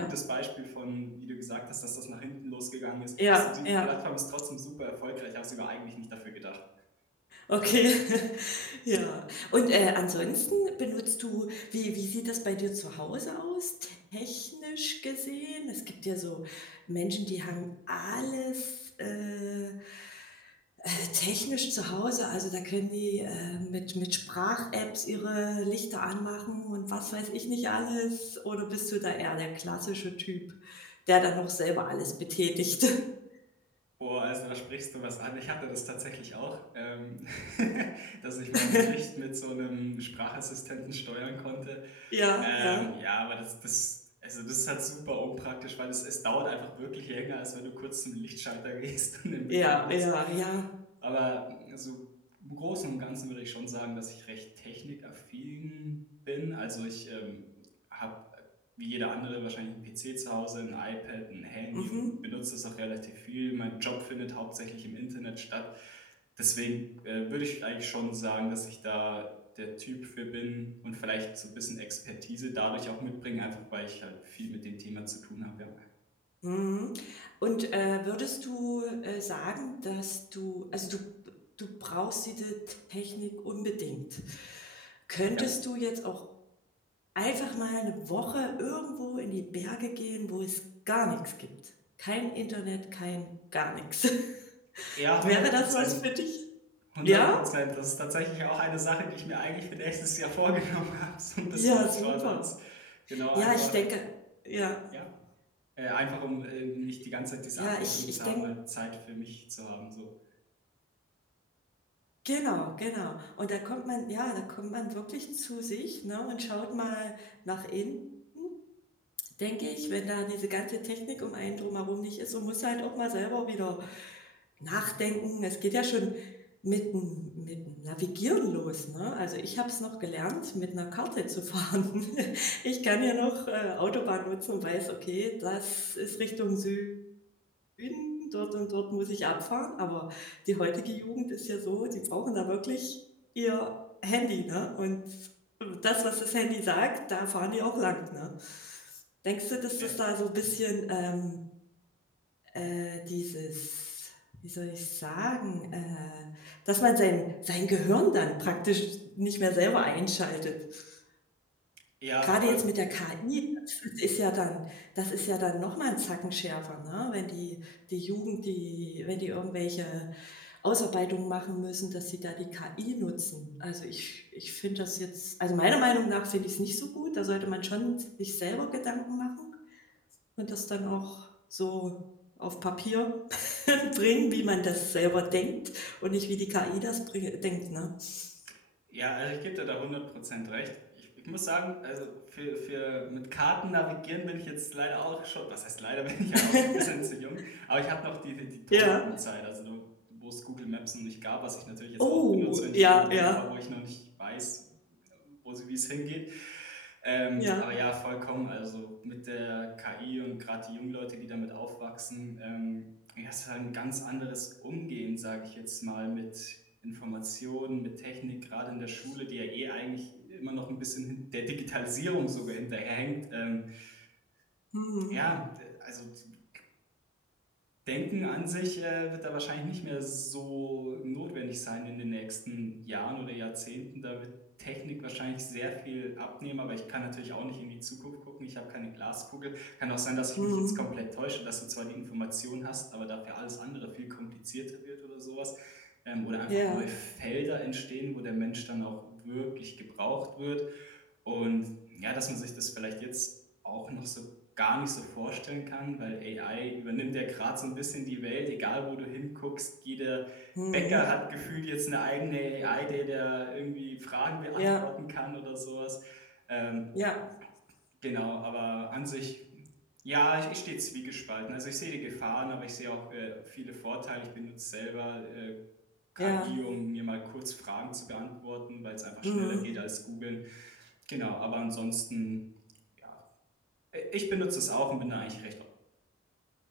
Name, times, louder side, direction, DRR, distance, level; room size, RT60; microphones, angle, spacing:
voice 1, 0.0-3.1 3.5-6.6 34.0-43.9 44.2-50.0 50.2-50.6 51.0-52.0 52.4-56.0 56.3-57.4 57.9-58.4 58.8-66.1 66.4-69.3 69.6-75.7 85.3-85.4 95.0-95.4 95.8-95.9 96.9-103.7 104.9-105.1 105.8-110.1 149.8-149.9 162.0-162.6 188.5-188.6 188.9-199.8 200.1-204.6 205.2-212.8 213.1-216.6 216.8-224.1 225.1-226.3 227.9-234.3 234.6-253.3 253.6-254.2 254.6-266.8 268.0-269.6 270.0-275.5 276.2-282.4 283.0-283.2 283.9-285.6, right 2 dB, 55° right, 3 dB, 2.5 m, -36 dB
voice 2, 3.2-3.9 7.3-20.5 20.8-33.0 38.5-38.9 42.1-42.9 49.5-50.7 61.7-62.1 76.4-81.0 81.6-86.2 87.2-90.6 90.9-91.5 92.0-94.4 94.7-96.3 97.0-97.4 101.5-102.4 103.1-104.0 104.4-104.8 107.6-108.5 112.2-118.0 118.3-118.5 119.4-124.3 124.6-126.3 126.6-137.0 137.8-143.0 143.4-143.8 144.0-145.0 145.6-148.8 149.2-151.4 152.5-154.1 154.4-161.0 162.3-163.4 163.7-179.5 180.4-182.0 182.4-188.3 196.3-197.1 198.7-199.1 202.0-203.4 207.4-207.6 224.7-225.2 240.4-240.8 246.5-246.9 260.6-261.0 264.6-264.8 266.9-267.2 276.2-276.5 279.2-279.6, left 1 dB, 55° left, 4 dB, 1.9 m, -31 dB
10.5 x 6.8 x 7.3 m, 0.84 s
head